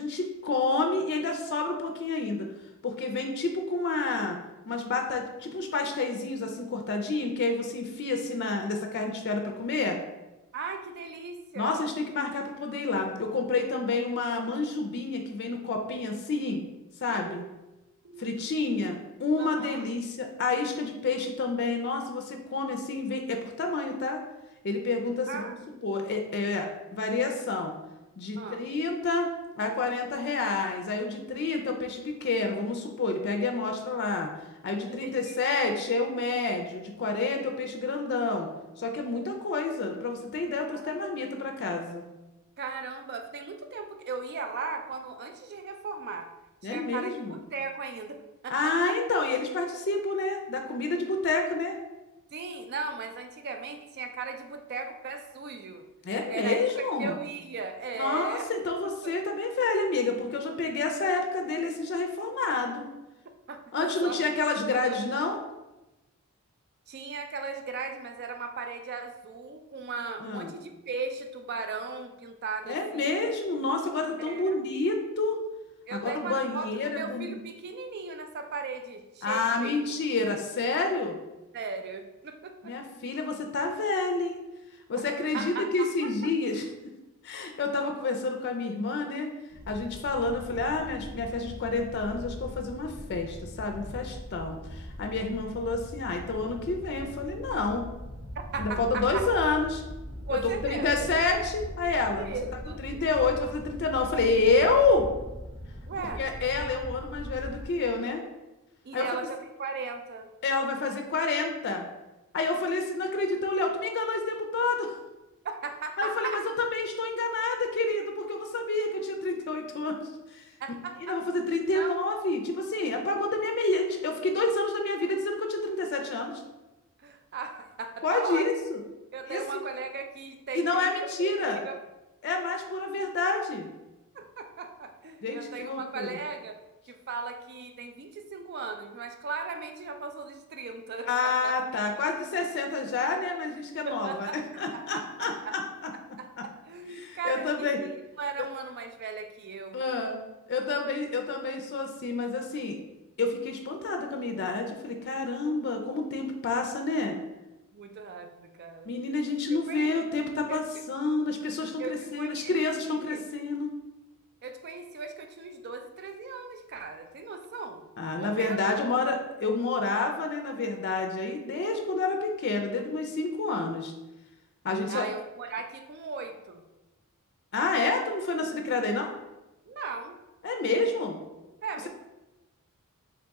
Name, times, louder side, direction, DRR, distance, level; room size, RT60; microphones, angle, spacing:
voice 1, 0.0-2.5 2.8-4.4 4.7-10.0 11.6-16.6 17.0-17.4 18.2-24.2 24.6-27.7 28.2-29.3 29.5-34.3 34.6-38.5 38.8-42.1 46.6-47.4 48.5-51.8 56.0-57.1 57.9-62.9 63.7-65.4 70.2-70.5 72.7-75.4 75.9-77.4 79.2-81.2 82.6-84.4 84.9-86.6 87.2-89.3 89.7-97.8 98.6-99.8 100.3-102.3 102.8-105.1 106.0-108.2 108.9-109.0 110.4-111.8 112.3-115.0 116.0-120.4 121.0-126.3 128.0-128.8 129.3-129.4 130.5-131.6 132.2-133.7 135.2-136.1 141.1-145.9 147.0-147.8 149.7-150.2 150.5-152.8 153.2-157.1 158.9-163.7 168.0-173.9 174.6-175.1 177.5-179.1 180.4-181.2, left 3 dB, 50° left, 4 dB, 0.4 m, -29 dB
voice 2, 10.5-11.9 17.1-17.5 18.0-18.7 19.4-19.9 25.3-25.6 28.4-28.6 34.9-35.4 40.7-41.0 42.6-46.3 46.6-49.0 52.3-55.8 56.3-56.6 57.0-58.5 59.0-59.1 63.5-64.2 64.6-65.0 66.9-73.1 74.3-74.6 75.9-79.8 81.5-82.8 85.0-86.3 98.5-99.2 100.3-101.1 102.2-102.8 105.9-106.2 108.8-110.3 115.4-116.4 120.6-121.2 121.7-122.0 127.0-128.5 129.1-131.8 134.1-141.5 143.8-145.6 146.2-149.8 157.7-158.9 159.7-159.9 160.5-160.8 161.8-162.5 162.8-163.2 164.4-167.8 168.2-168.6 174.9-176.6 179.7-180.2 181.6-181.9, right 4 dB, 50° right, 6 dB, 0.4 m, -37 dB
sound 1, 89.5-107.6, equal, 70° right, 1.2 m, -41 dB
4.0 x 2.9 x 3.5 m, 0.99 s
head